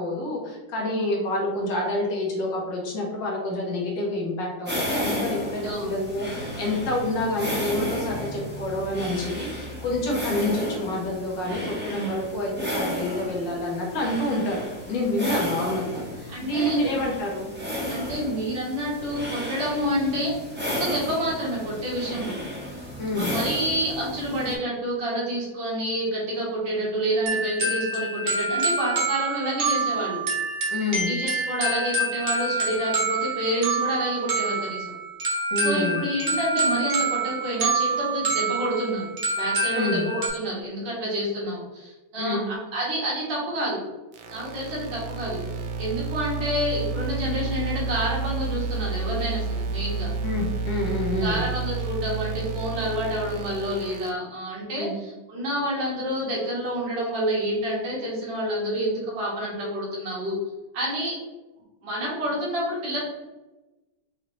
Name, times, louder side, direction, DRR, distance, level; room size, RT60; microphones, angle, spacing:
voice 1, 0.0-17.5 23.0-23.3 30.7-31.1 35.5-36.1 39.7-40.1 42.2-42.5 50.2-51.5 54.8-55.0, left 1 dB, 70° left, -2 dB, 1.8 m, -28 dB
sound 1, 4.7-24.5, equal, 10° right, 0.6 m, -33 dB
voice 2, 16.3-17.0 17.9-20.3 20.8-22.4 23.2-30.2 31.1-34.9 35.6-39.1 39.4-43.8 44.3-45.4 45.8-50.1 51.2-60.4 60.7-61.2 61.8-63.0, equal, 70° right, -5 dB, 2.1 m, -28 dB
sound 2, 27.2-40.3, right 3 dB, 40° right, 1.2 m, -27 dB
sound 3, 44.1-54.1, right 4 dB, 85° right, 0.7 m, -30 dB
5.5 x 2.9 x 3.1 m, 1.1 s
omnidirectional pair, 2.1 m